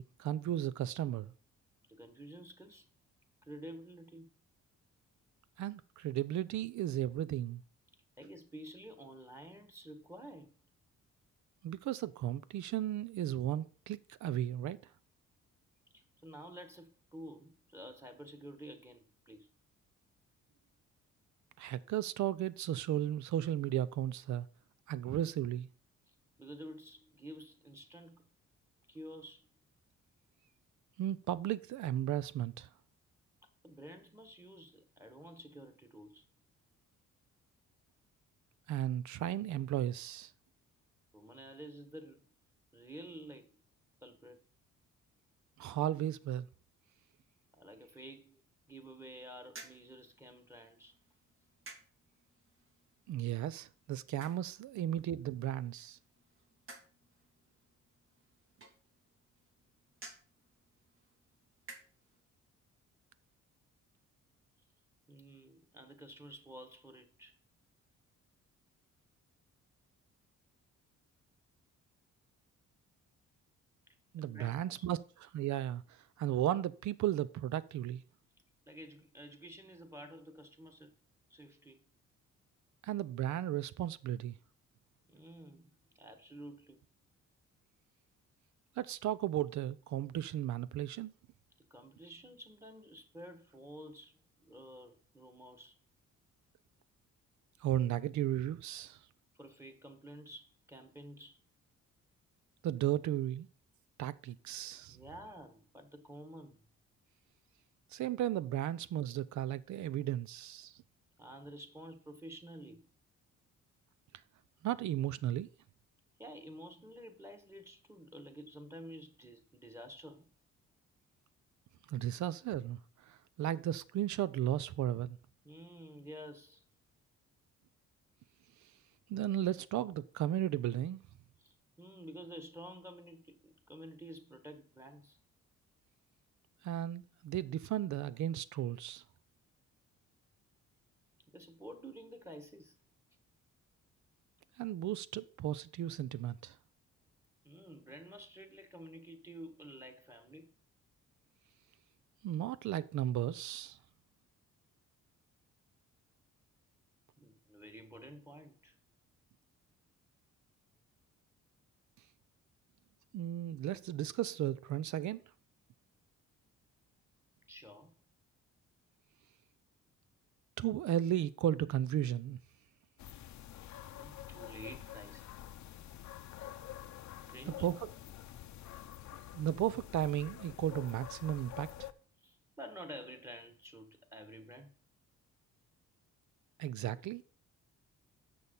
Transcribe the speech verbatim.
confuse the customer. The confusion skills credibility. And credibility is everything Like especially online, it's required. because the competition is one click away, right? So now let's shift to uh, cybersecurity again, please. Hackers target social, social media accounts uh, aggressively Because it gives instant chaos. Mm, public embarrassment. The brands must use advanced security tools. And train employees. Roman Alice is the real like culprit. Always but Uh, like a fake giveaway or major scam trends. yes, the scammers imitate the brands. Mm, and the customers falls for it. The The brands brands must, yeah, yeah, and warn the people the productively. like edu- education is a part of the customer sa- safety. And the brand responsibility. Mm, absolutely. Let's talk about the competition manipulation. The competition sometimes spread false uh, rumors Or negative reviews. for fake complaints campaigns. The dirty tactics. Yeah, but the common Same time, the brands must collect the evidence, and the response professionally. not emotionally. Yeah, emotionally replies leads to uh, like it sometimes is dis- disaster. A disaster, like the screenshot lost forever. Hmm. Yes. Then let's talk the community building. Hmm. Because the strong community communities protect brands. And they defend the against trolls. They support during the crisis. And boost positive sentiment. Hmm. Brand must treat like communicative uh, like family. Not like numbers. Hmm, very important point. Mm, let's discuss the trends again. Sure. Too early equal to confusion. Too late crisis. The Cringe. perfect, the perfect timing equal to maximum impact. But not every trend suits every brand. Exactly.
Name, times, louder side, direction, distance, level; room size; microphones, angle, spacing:
voice 1, 0.0-1.3 5.6-7.6 11.6-14.8 21.6-24.5 24.9-25.7 31.0-32.7 38.7-40.3 45.6-46.5 53.1-56.0 74.1-78.0 82.8-84.3 88.8-91.1 97.6-99.0 102.6-103.5 104.0-105.0 107.9-110.7 114.6-115.5 121.9-122.8 123.1-125.2 129.1-131.0 136.6-139.0 144.6-146.6 152.2-153.8 163.1-165.2 170.6-172.4 177.5-177.9 179.3-181.9 186.6-187.2, right 12 dB, 70° right, 0.6 m, -35 dB
voice 2, 1.9-2.9 3.4-4.3 8.2-10.5 15.9-19.5 26.4-28.3 28.9-29.5 33.6-36.2 41.1-42.2 42.7-43.5 44.0-44.4 47.5-50.9 65.1-67.3 74.2-74.9 78.7-80.9 81.3-81.8 85.1-85.7 85.9-86.8 91.7-95.8 99.4-101.4 104.9-106.6 111.2-112.8 116.2-120.3 125.4-126.6 131.4-135.2 141.3-142.8 147.4-150.5 157.2-158.7 167.5-167.9 173.8-175.3 177.3-177.7 182.2-184.7, equal, 10° right, 1.6 m, -51 dB
sound 1, 49.4-62.2, right 3 dB, 45° right, 1.9 m, -58 dB
Village Edge Atmos, 173.0-181.9, left 12 dB, 70° left, 0.7 m, -48 dB
6.9 x 6.3 x 5.5 m
cardioid pair, 90°, 30 cm